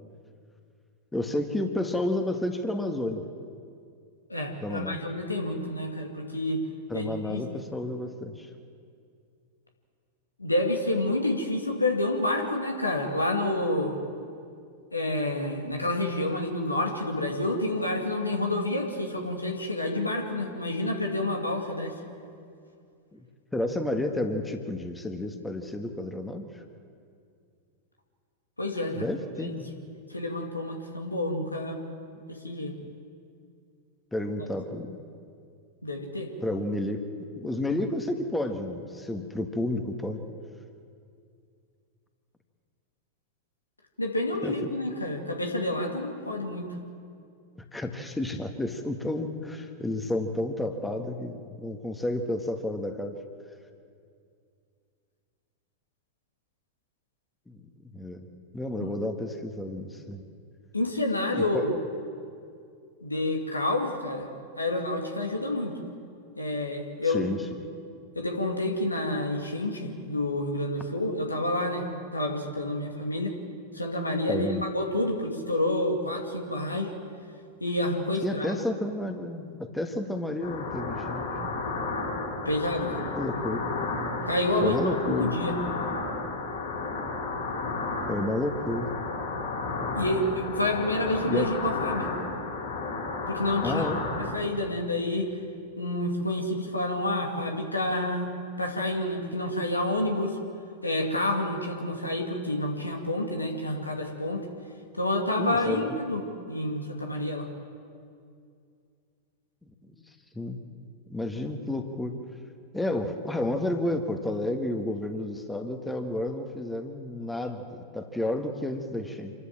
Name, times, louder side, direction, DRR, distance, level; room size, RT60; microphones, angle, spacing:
voice 1, 1.1-3.2 4.6-5.0 6.9-8.5 23.1-23.2 23.5-26.6 28.9-29.7 34.1-35.0 36.4-37.0 37.3-40.2 44.4-44.7 47.7-53.1 57.5-57.6 57.9-58.3 58.5-60.3 61.3-61.7 67.0-67.4 74.3-74.6 78.2-81.6 83.2-83.7 84.6-85.4 88.1-88.9 91.2-91.5 93.6-94.0 105.4-105.9 110.3-110.6 111.1-112.2 112.7-119.3, left 1 dB, 5° left, 5 dB, 1.7 m, -31 dB
voice 2, 4.3-6.6 6.9-7.6 10.4-14.0 14.9-21.9 28.6-29.0 29.4-29.5 30.1-31.8 32.3-32.7 35.8-36.3 44.0-46.7 58.8-58.9 60.7-61.7 63.0-64.3 64.6-65.8 66.4-67.3 68.1-73.3 73.7-76.9 77.6-78.5 82.4-83.0 84.3-84.8 85.2-85.6 90.0-92.1 93.3-93.8 94.2-95.3 95.8-98.3 98.6-100.4 100.8-104.4 104.9-107.5, left 1 dB, 90° left, 2 dB, 2.4 m, -29 dB
sound 1, 80.4-94.3, left 3 dB, 70° left, 5.5 m, -32 dB
27.5 x 13.0 x 7.6 m, 2.4 s
figure-of-eight pair, 90°, 0 cm